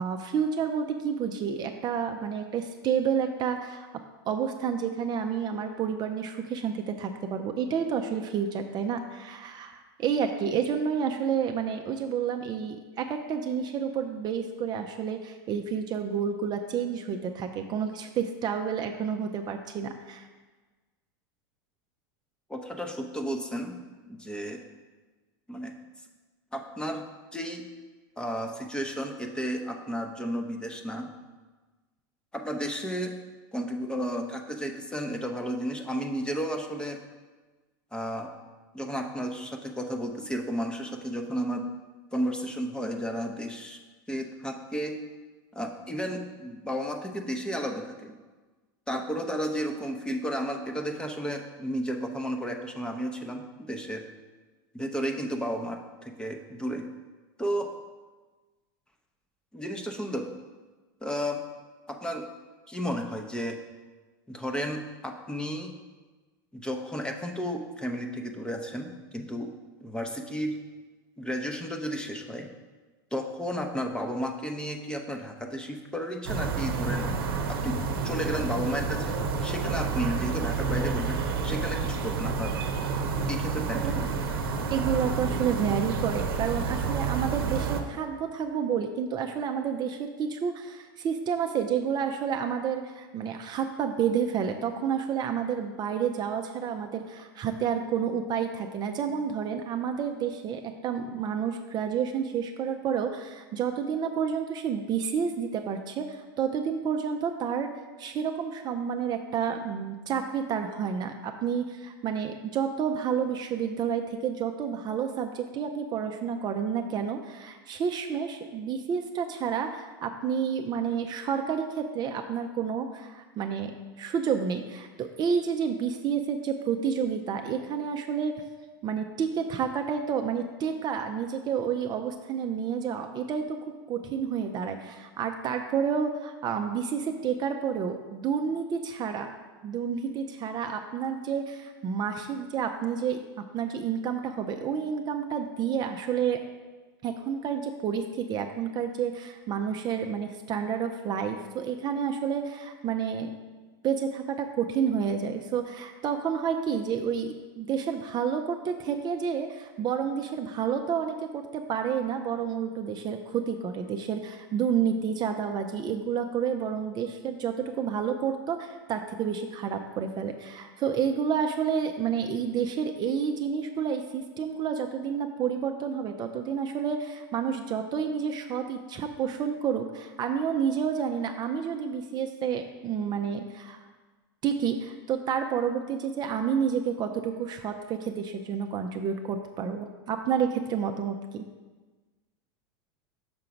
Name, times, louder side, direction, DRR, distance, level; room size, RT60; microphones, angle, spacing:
voice 1, 0.0-3.9 4.3-20.2 83.8-84.0 84.7-107.7 108.0-123.7 124.0-128.4 128.8-133.6 133.9-139.3 139.6-146.4 147.0-153.3 153.8-183.8 184.4-191.4, right 7 dB, 35° right, 5 dB, 0.5 m, -30 dB
voice 2, 22.5-23.8 24.1-24.6 25.5-25.8 26.5-27.0 27.3-27.7 28.2-31.1 32.3-33.2 33.5-37.0 37.9-38.3 38.7-41.7 42.1-43.8 44.1-45.0 45.5-48.1 48.9-54.0 54.7-56.8 57.4-57.7 59.5-60.3 61.0-61.4 61.9-62.3 62.7-63.6 64.3-65.7 66.5-69.5 69.8-70.6 71.2-72.5 73.1-77.1 77.5-79.2 79.4-82.6 83.3-84.1, equal, 5° left, 4 dB, 0.7 m, -33 dB
sound 1, 76.3-87.8, right 5 dB, 85° right, 0.7 m, -29 dB
6.0 x 3.8 x 5.8 m, 1.3 s
hypercardioid pair, 105°, 12 cm